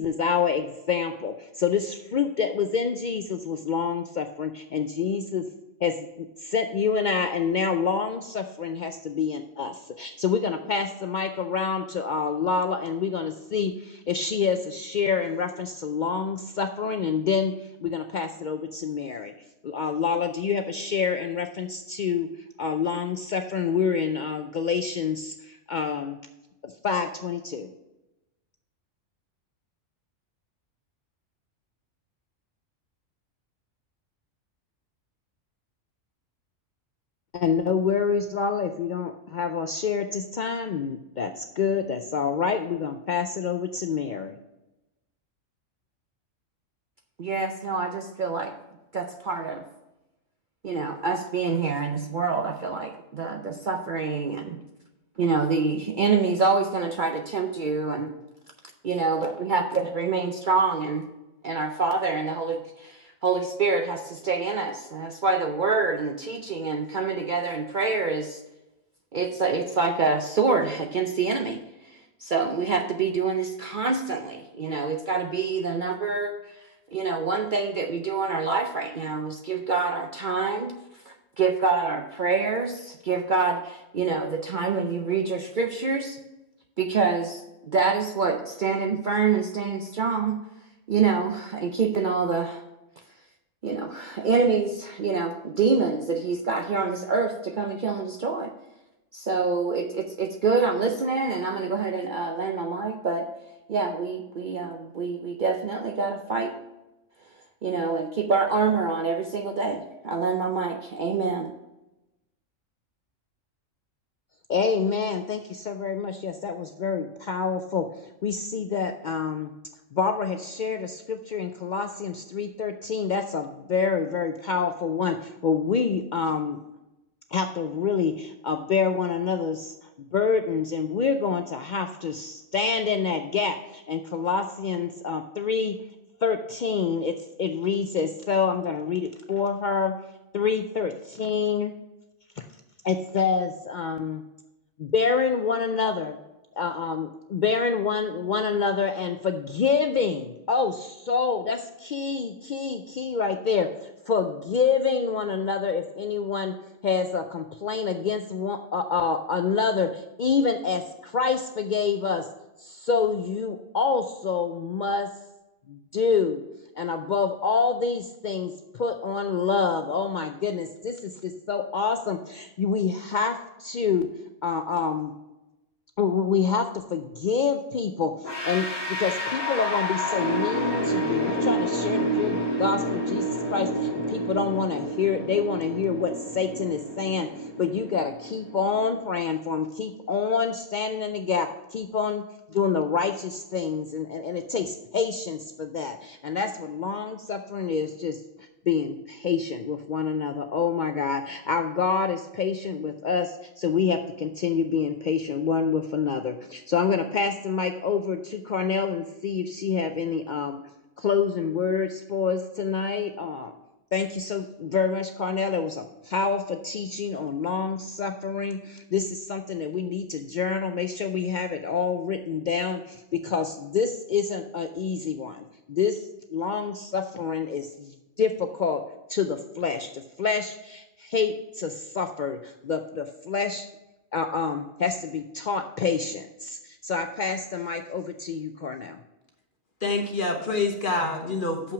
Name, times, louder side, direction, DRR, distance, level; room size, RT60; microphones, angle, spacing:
voice 1, 0.0-5.4 5.8-17.5 17.8-19.3 19.6-22.3 22.6-26.2 26.6-27.7 37.3-44.4 114.5-117.9 118.2-119.5 119.9-126.6 127.3-129.7 130.1-135.8 136.2-140.0 140.3-141.7 142.4-142.5 142.8-144.2 144.8-146.2 146.6-156.5 156.8-162.3 162.6-165.1 165.7-166.4 166.8-174.1 174.4-175.1 176.0-192.2 192.5-210.6 211.0-213.5 213.9-228.8 229.1-233.7 234.1-239.0, left 6 dB, 80° left, 6 dB, 0.4 m, -27 dB
voice 2, 47.2-48.5 48.9-49.6 50.6-54.6 55.2-58.1 58.8-61.0 61.4-68.4 69.1-71.6 72.2-76.5 76.9-80.7 81.1-86.2 86.8-90.4 90.9-92.6 93.6-98.5 99.1-103.3 103.7-106.5 107.6-111.5, right 4 dB, 50° right, 3 dB, 0.6 m, -26 dB
sound 1, 178.2-189.1, right 1 dB, 20° left, 1.7 m, -29 dB
voice 3, 239.8-241.7, left 3 dB, 45° left, 3 dB, 1.0 m, -26 dB
6.9 x 5.8 x 5.9 m, 0.96 s
omnidirectional pair, 1.4 m